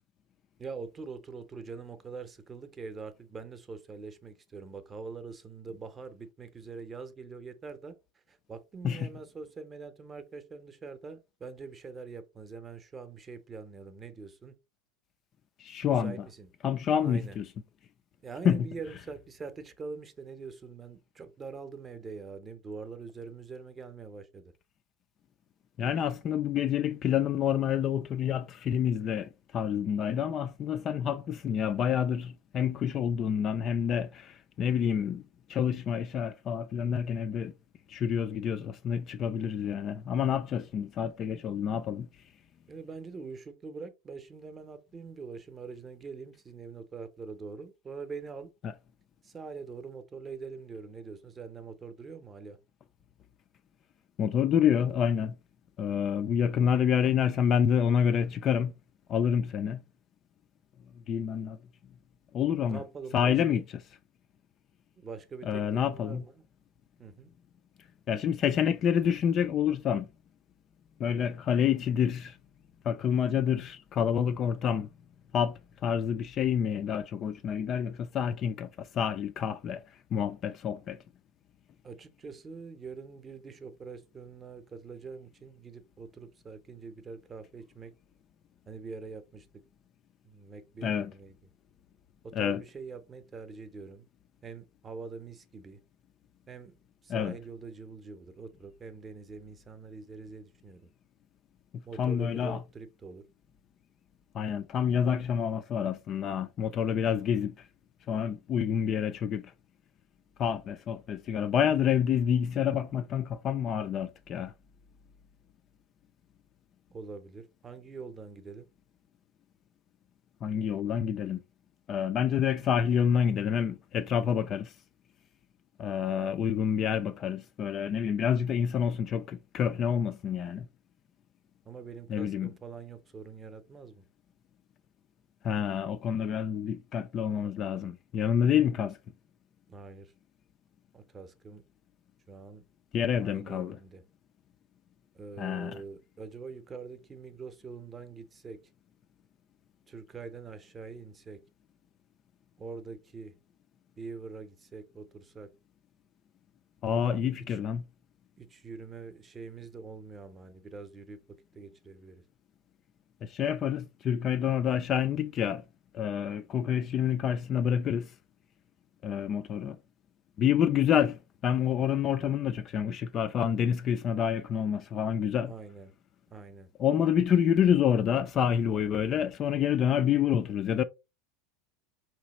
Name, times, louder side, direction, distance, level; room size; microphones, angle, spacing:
voice 1, 0.6-8.0 8.3-14.5 16.0-16.5 17.0-17.4 18.2-24.5 42.7-48.5 49.2-52.6 62.7-63.6 65.0-66.4 67.0-67.3 81.8-87.9 88.7-89.6 90.2-91.4 92.2-94.1 94.4-95.8 96.5-100.9 101.8-103.3 116.9-118.7 131.7-134.0 139.7-140.1 140.9-141.6 142.3-142.6 143.2-144.0 145.1-148.6 149.9-151.4 152.6-153.4 154.0-155.5 156.9-157.6 158.4-162.2 175.5-175.9 176.3-176.7, right 5 dB, 20° right, 0.7 m, -44 dB
voice 2, 15.6-16.2 16.6-17.5 18.4-18.7 25.8-37.5 37.9-42.1 48.6-48.7 54.2-55.4 55.8-58.7 59.1-59.8 61.1-61.6 62.3-62.8 63.1-63.6 65.4-66.2 68.1-70.1 71.0-72.4 72.8-74.9 75.3-79.8 80.1-81.0 90.8-91.1 92.3-92.6 97.1-97.4 102.0-102.6 104.3-107.7 108.1-109.5 110.4-114.5 120.4-121.4 121.9-124.7 125.8-130.7 132.1-132.5 135.4-139.0 142.9-143.8 145.4-145.8 156.8-157.8 163.2-165.6 165.9-168.1 169.0-169.8 170.4-175.5 176.8-180.8, left 8 dB, 35° left, 0.3 m, -28 dB
4.9 x 3.0 x 3.0 m
supercardioid pair, 135°, 0 cm